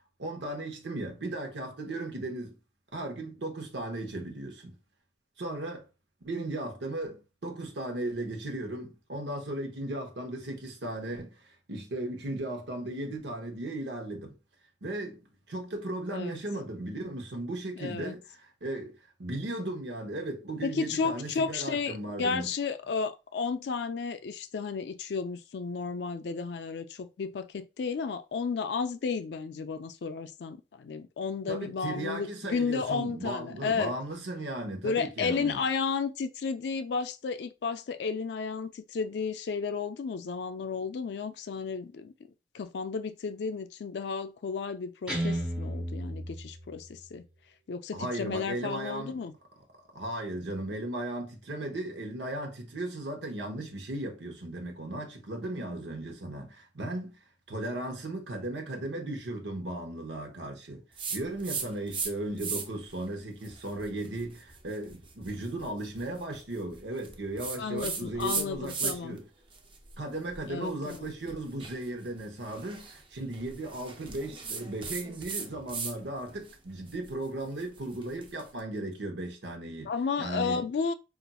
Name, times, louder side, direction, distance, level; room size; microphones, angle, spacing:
voice 1, 0.2-2.6 2.9-4.8 5.4-5.8 6.2-14.4 14.8-22.5 31.5-35.6 47.9-49.2 49.9-57.2 57.5-60.8 61.1-69.3 70.0-79.9 80.2-80.7, right 1 dB, 80° right, 0.9 m, -36 dB
voice 2, 17.8-18.1 20.6-33.9 34.8-42.1 42.5-47.3 47.7-49.3 67.6-69.2 70.5-71.1 79.8-80.9, left 5 dB, 70° left, 0.4 m, -33 dB
Guitar, 45.1-47.1, right 1 dB, 5° right, 0.9 m, -34 dB
sound 1, 61.0-62.1 62.4-62.9 63.4-69.2 69.5-76.0 76.3-78.5, right 5 dB, 30° right, 0.5 m, -38 dB
4.0 x 2.5 x 2.3 m
head